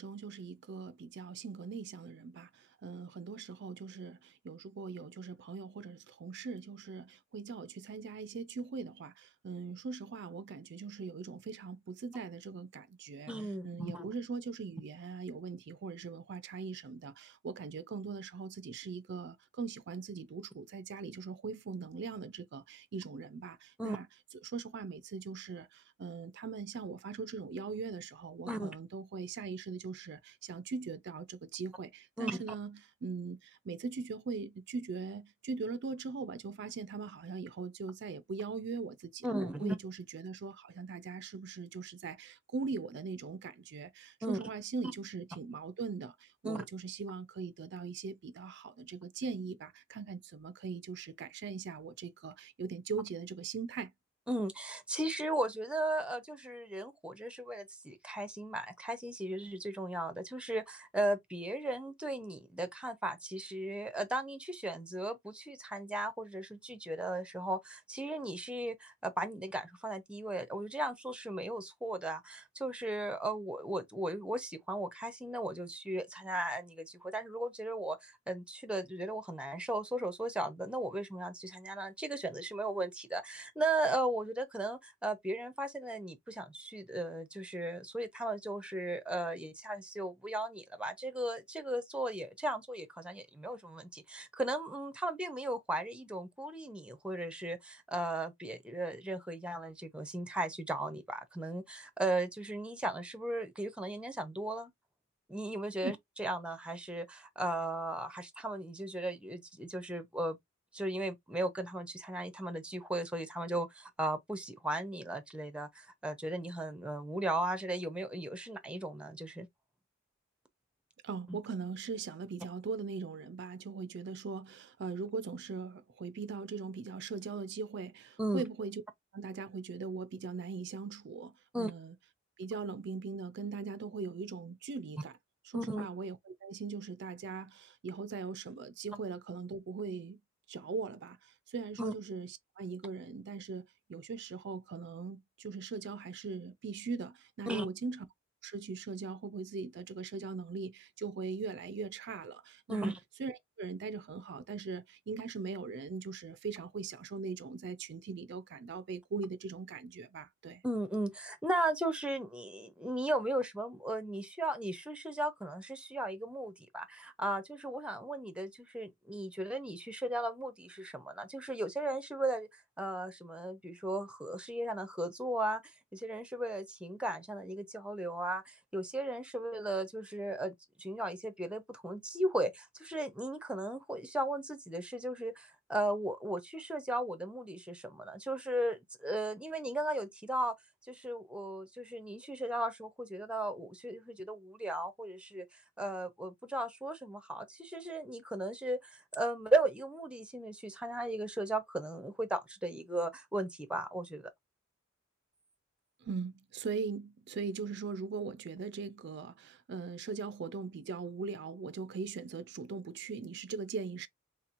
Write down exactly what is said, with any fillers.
生就是一个比较性格内向的人吧，嗯，很多时候就是有如果有就是朋友或者是同事，就是会叫我去参加一些聚会的话，嗯，说实话，我感觉就是有一种非常不自在的这个感觉，嗯，嗯，也不是说就是语言啊有问题，或者是文化差异什么的，我感觉更多的时候自己是一个更喜欢自己独处在家里，就是恢复能量的这个一种人吧。嗯那说实话，每次就是，嗯，他们向我发出这种邀约的时候，我可嗯能都会下意识的就是想拒绝掉这个机会。但是嗯呢，嗯，每次拒绝会拒绝拒绝了多之后吧，就发现他们好像以后就再也不邀约我自己了。我会嗯就是觉得说，好像大家是不是就是在孤立我的那种感觉。说实嗯话，心里就是挺矛盾的。我嗯就是希望可以得到一些比较好的这个建议吧，看看怎么可以就是改善一下我这个有点纠结的这个心态。嗯，其实我觉得，呃，就是人活着是为了自己开心嘛，开心其实是最重要的。就是，呃，别人对你的看法，其实，呃，当你去选择不去参加或者是拒绝的时候，其实你是，呃，把你的感受放在第一位。我觉得这样做是没有错的啊。就是，呃，我我我我喜欢，我开心的我就去参加那个聚会。但是如果觉得我，嗯，去了就觉得我很难受，缩手缩脚的，那我为什么要去参加呢？这个选择是没有问题的。那呃，我觉得可能呃，别人发现了你不想去，呃，就是所以他们就是呃，也下次就不邀你了吧？这个这个做也这样做也好像也也没有什么问题。可能嗯，他们并没有怀着一种孤立你或者是呃别呃任何一样的这个心态去找你吧？可能呃，就是你想的是不是有可能人家想多了？你有没有觉得这样呢？还是呃，还是他们你就觉得呃就是呃，就是因为没有跟他们去参加他们的聚会，所以他们就呃不喜欢你了之类的，呃，觉得你很呃无聊啊之类，有没有有是哪一种呢？就是哦，我可能是想的比较多的那种人吧，就会觉得说，呃，如果总是回避到这种比较社交的机会，会不嗯会就让大家会觉得我比较难以相处，嗯嗯，比较冷冰冰的，跟大家都会有一种距离感。说实话，嗯我也会担心，就是大家以后再有什么机会了，可能都不会找我了吧。虽然说就嗯是喜欢一个人，但是有些时候可能就是社交还是必须的。那如果嗯经常失去社交，会不会自己的这个社交能力就会越来越差了？那嗯虽然一个人待着很好，但是应该是没有人就是非常会享受那种在群体里都感到被孤立的这种感觉吧，对。嗯嗯，那就是你你有没有什么呃，你需要你是社交可能是需要一个目的吧？啊，就是我想问你的就是，你觉得你去社交的目的是什么呢？就是有些人是为了呃什么，比如说和事业上的合作啊，有些人是为了情感上的一个交流啊，有些人是为了就是呃寻找一些别的不同的机会。就是你你可能会需要问自己的是，就是呃我我去社交我的目的是什么呢？就是呃因为您刚刚有提到，就是我就是您去社交的时候会觉得到我会会觉得无聊，或者是呃我不知道说什么好。其实是你可能是呃没有一个目的性的去参加一个社交，可能会导致的一个问题吧，我觉得。嗯，所以所以就是说，如果我觉得这个，呃，社交活动比较无聊，我就可以选择主动不去，你是这个建议是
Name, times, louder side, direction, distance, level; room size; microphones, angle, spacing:
voice 1, 0.0-13.3 13.6-24.1 24.4-53.9 105.8-105.9 121.0-128.8 129.1-131.9 132.4-135.1 135.4-140.2 140.5-148.1 148.4-152.9 153.2-160.6 206.0-214.1, right 5 dB, 60° right, 0.4 m, -41 dB
voice 2, 13.3-14.1 23.8-24.0 28.5-28.7 32.2-32.4 39.2-39.8 44.2-44.4 46.4-46.6 54.3-104.7 105.3-110.4 110.7-119.5 121.3-121.4 128.2-128.4 131.5-131.7 135.5-135.9 141.8-141.9 147.5-147.7 152.7-153.0 160.6-172.5 172.8-175.6 175.9-190.5 190.9-195.5 195.8-204.3, right 1 dB, 5° right, 0.6 m, -36 dB
3.7 x 2.9 x 2.5 m
head